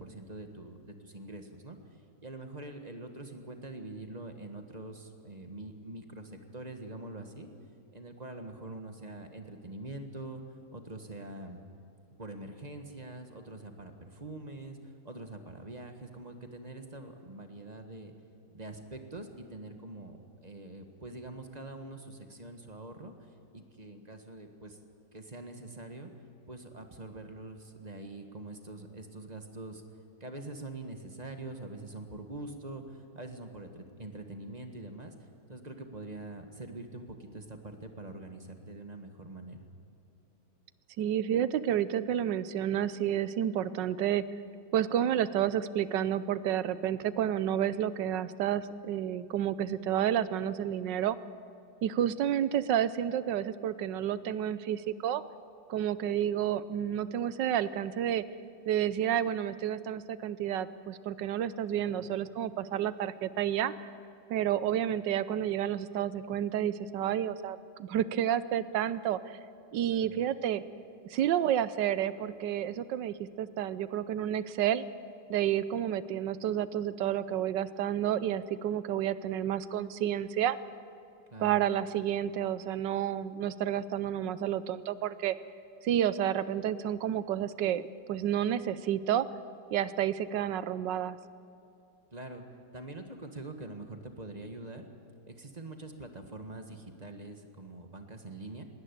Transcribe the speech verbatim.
por ciento de, tu, de tus ingresos, ¿no? Y a lo mejor el, el otro cincuenta por ciento dividirlo en otros eh, mi, microsectores, digámoslo así, en el cual a lo mejor uno sea entretenimiento, otro sea por emergencias, otro sea para perfumes, otro sea para viajes, como que tener esta variedad de, de aspectos y tener como, eh, pues digamos, cada uno su sección, su ahorro, y que en caso de, pues, que sea necesario, pues absorberlos de ahí, como estos, estos gastos que a veces son innecesarios, a veces son por gusto, a veces son por entre, entretenimiento y demás. Entonces creo que podría servirte un poquito esta parte para organizarte de una mejor manera. Sí, fíjate que ahorita que lo mencionas, sí es importante, pues como me lo estabas explicando, porque de repente cuando no ves lo que gastas, eh, como que se te va de las manos el dinero. Y justamente, ¿sabes? Siento que a veces porque no lo tengo en físico, como que digo, "Mm, no tengo ese alcance de, de decir, ay, bueno, me estoy gastando esta cantidad, pues porque no lo estás viendo, solo es como pasar la tarjeta y ya, pero obviamente ya cuando llegan los estados de cuenta dices, ay, o sea, ¿por qué gasté tanto? Y fíjate, sí lo voy a hacer, ¿eh? Porque eso que me dijiste está, yo creo que en un Excel, de ir como metiendo estos datos de todo lo que voy gastando y así como que voy a tener más conciencia Claro. para la siguiente, o sea, no, no estar gastando nomás a lo tonto, porque sí, o sea, de repente son como cosas que pues no necesito y hasta ahí se quedan arrumbadas. Claro, también otro consejo que a lo mejor te podría ayudar, existen muchas plataformas digitales como bancas en línea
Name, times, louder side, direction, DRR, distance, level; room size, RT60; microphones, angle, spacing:
voice 1, 0.0-1.8 2.2-7.5 7.9-10.4 10.7-11.6 12.2-18.1 18.5-23.3 23.5-24.8 25.1-26.1 26.5-29.8 30.2-35.1 35.5-39.6 61.8-62.1 69.9-70.3 81.3-81.6 92.1-92.4 92.7-94.9 95.3-98.6, right 2 dB, 25° right, 5 dB, 1.5 m, -44 dB
voice 2, 41.0-44.2 44.7-51.2 51.8-55.2 55.7-58.2 58.7-63.9 64.3-69.4 69.7-70.6 71.1-74.8 75.3-80.6 81.4-85.3 85.8-87.8 88.1-89.3 89.7-91.2, right 10 dB, 75° right, 15 dB, 1.3 m, -30 dB
19.5 x 17.5 x 9.9 m, 2.6 s
omnidirectional pair, 2.0 m